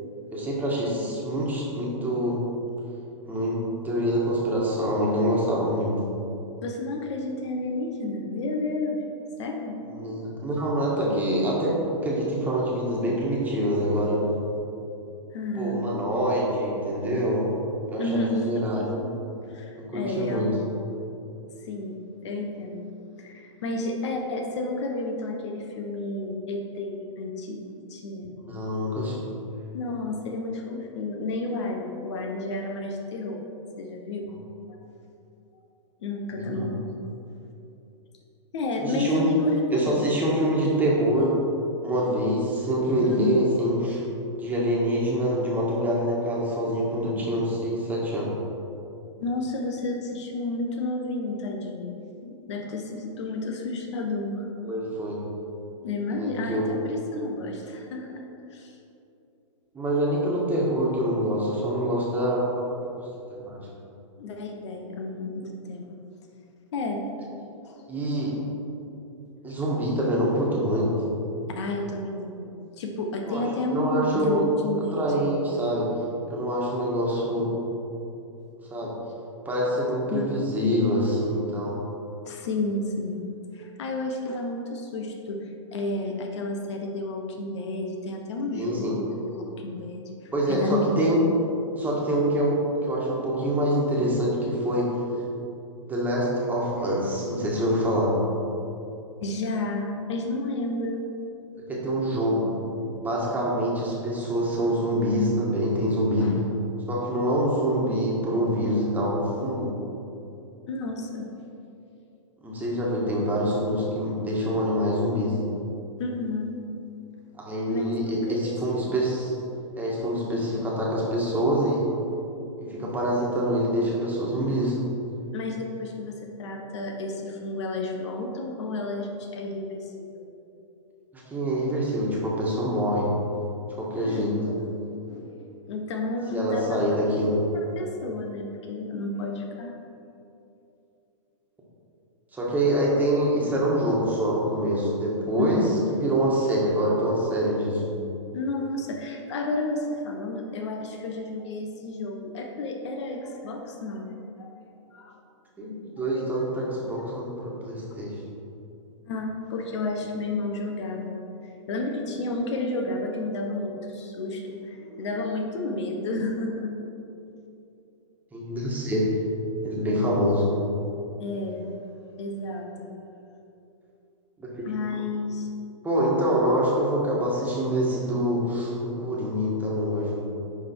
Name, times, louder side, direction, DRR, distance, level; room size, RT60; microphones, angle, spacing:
voice 1, 0.3-2.4 3.3-6.0 9.9-11.8 12.0-14.2 15.5-17.5 17.9-18.8 19.8-20.5 28.4-29.3 36.3-36.7 38.8-39.3 39.7-41.4 41.8-44.0 44.3-48.3 54.6-55.2 56.1-56.7 59.7-62.5 63.5-63.6 67.9-68.4 69.4-70.9 73.3-73.4 73.7-74.4 74.9-76.0 76.3-77.5 78.7-78.9 79.4-81.8 88.5-89.0 90.3-91.2 91.7-95.0 95.9-98.2 101.7-102.5 103.0-106.3 106.9-109.8 112.4-115.4 117.3-119.4 119.8-121.8 122.7-124.8 131.1-133.1 133.8-134.4 136.3-137.4 142.3-145.6 146.0-147.8 155.6-158.1 168.3-169.1 169.6-170.5 174.4-174.7 175.8-180.2, equal, 10° right, -5 dB, 1.6 m, -25 dB
voice 2, 0.8-1.2 6.6-9.0 9.4-9.8 15.3-16.1 18.0-19.1 19.5-20.6 21.6-22.0 22.2-22.9 23.2-28.4 29.7-33.4 33.8-34.3 36.0-36.8 38.5-40.2 49.2-54.4 55.8-58.2 58.5-58.7 64.2-65.9 66.7-67.0 67.6-67.8 71.6-72.5 72.8-75.4 80.1-80.3 82.2-83.2 83.5-91.0 99.2-101.0 106.2-106.4 110.7-111.3 116.0-116.5 117.7-118.6 118.9-119.0 125.3-130.2 134.0-134.7 135.1-136.9 137.6-139.8 145.4-145.9 148.3-154.5 154.9-155.2 156.1-156.3 159.1-161.2 161.7-166.7 171.2-171.7 172.2-172.9 174.6-175.5, left 2 dB, 60° left, 2 dB, 1.0 m, -31 dB
10.5 x 3.6 x 4.5 m, 2.8 s
hypercardioid pair, 125°, 17 cm